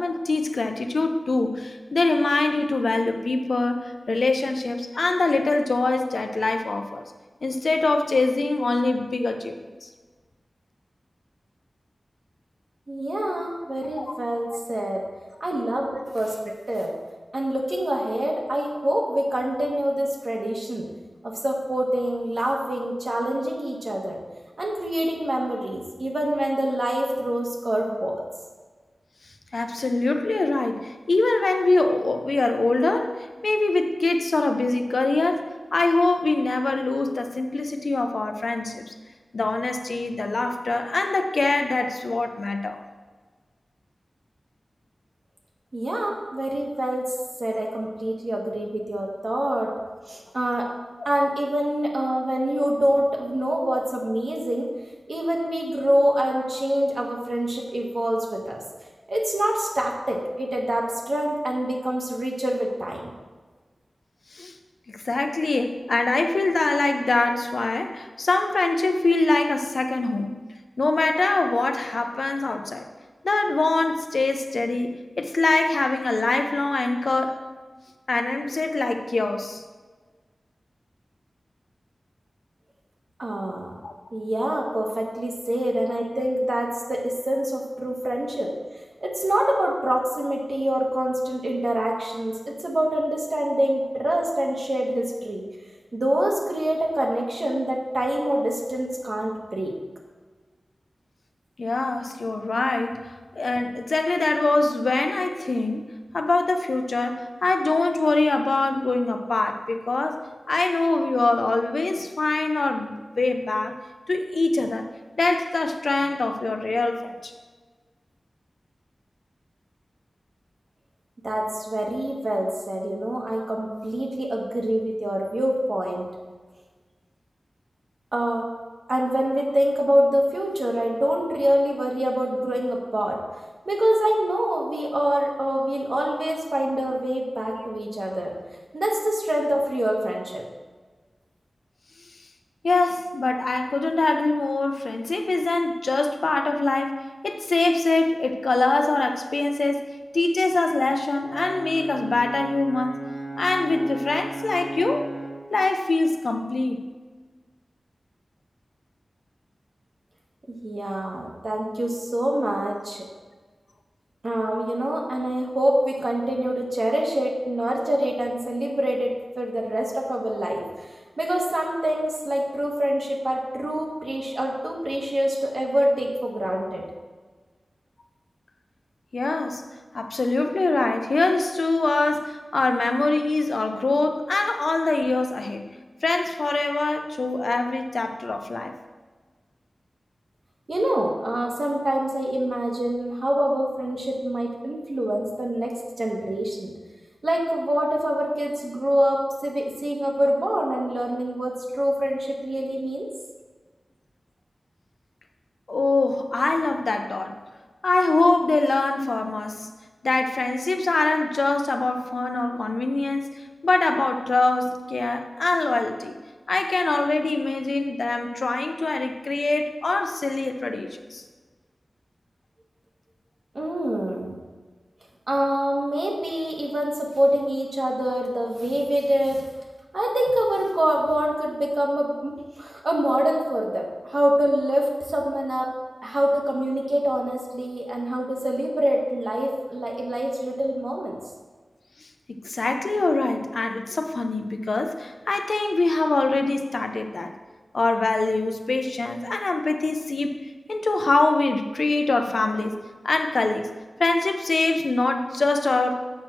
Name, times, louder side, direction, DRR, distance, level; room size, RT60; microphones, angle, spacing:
voice 1, 0.0-7.1 7.4-9.6 9.8-9.9 13.7-14.1 14.5-14.6 29.5-33.2 33.4-38.9 39.3-42.8 64.3-64.5 64.9-70.3 70.8-72.9 73.2-77.4 78.1-79.6 83.8-83.9 101.6-105.9 106.1-113.8 114.1-114.9 115.2-117.3 137.5-137.6 142.6-149.9 150.1-153.1 153.4-155.1 155.5-156.8 179.1-179.6 179.9-185.7 186.0-188.7 205.7-207.4 207.8-209.7 210.0-216.2 216.5-221.2 242.3-247.3 247.7-250.4 250.7-252.8 253.0-253.7 254.0-256.0, left 3 dB, 75° left, 5 dB, 0.7 m, -24 dB
voice 2, 12.9-15.0 15.4-16.9 17.3-20.9 21.2-24.2 24.6-28.2 45.7-47.1 47.4-49.7 50.1-50.7 51.0-54.7 55.1-58.6 59.1-63.1 83.2-83.7 84.1-88.5 89.0-95.4 95.9-99.7 121.2-126.1 128.1-128.5 128.9-133.2 133.6-138.3 138.7-140.4 160.5-163.0 164.2-170.9 171.2-176.8 190.7-196.7 197.2-203.1 223.5-224.4 225.3-229.5 229.9-235.7 236.0-241.2, right 1 dB, 55° right, -1 dB, 1.5 m, -25 dB
Brass instrument, 151.2-155.5, right 2 dB, 35° right, 1.5 m, -34 dB
7.3 x 4.4 x 6.1 m, 1.4 s
wide cardioid pair, 80°, 0 cm